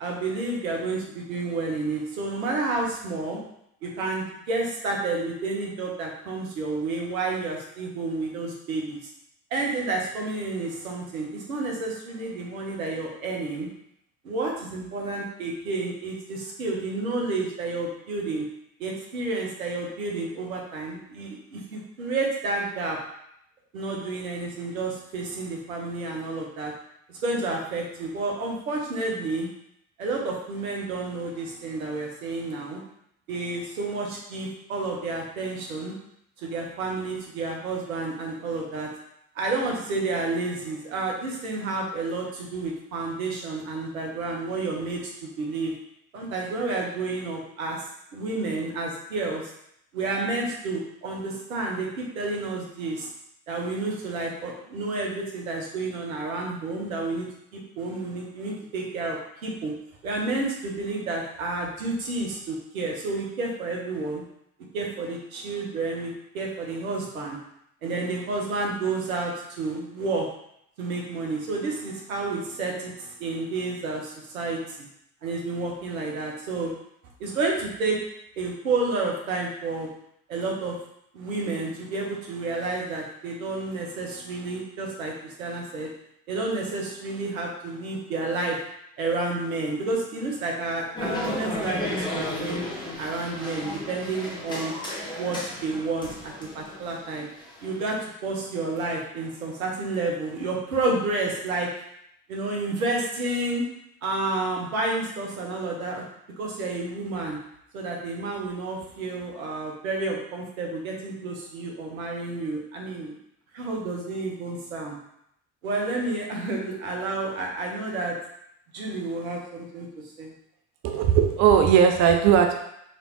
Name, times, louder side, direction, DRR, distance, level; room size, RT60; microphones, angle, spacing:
voice 1, 0.0-3.4 3.8-9.0 9.5-13.7 14.2-18.4 18.8-23.0 23.7-26.7 27.2-29.5 30.0-32.8 33.3-35.9 36.4-38.9 39.3-45.7 46.1-49.5 49.9-53.1 53.5-57.3 57.5-59.7 60.0-64.2 64.7-67.4 67.8-70.3 70.8-74.9 75.2-76.7 77.2-78.0 78.4-79.9 80.3-80.8 81.1-85.9 86.3-88.6 89.0-92.6 93.0-94.7 95.1-97.3 97.6-101.7 102.3-103.6 104.0-106.0 106.4-107.4 107.7-113.2 113.5-115.0 115.6-118.1 118.7-120.3, right 3 dB, 80° right, -1 dB, 1.1 m, -30 dB
sound 1, 90.9-98.1, left 1 dB, 10° left, 1.3 m, -33 dB
voice 2, 120.8-122.6, right 8 dB, 45° right, 5 dB, 0.5 m, -18 dB
4.3 x 3.3 x 3.0 m, 0.75 s
figure-of-eight pair, 60°, 41 cm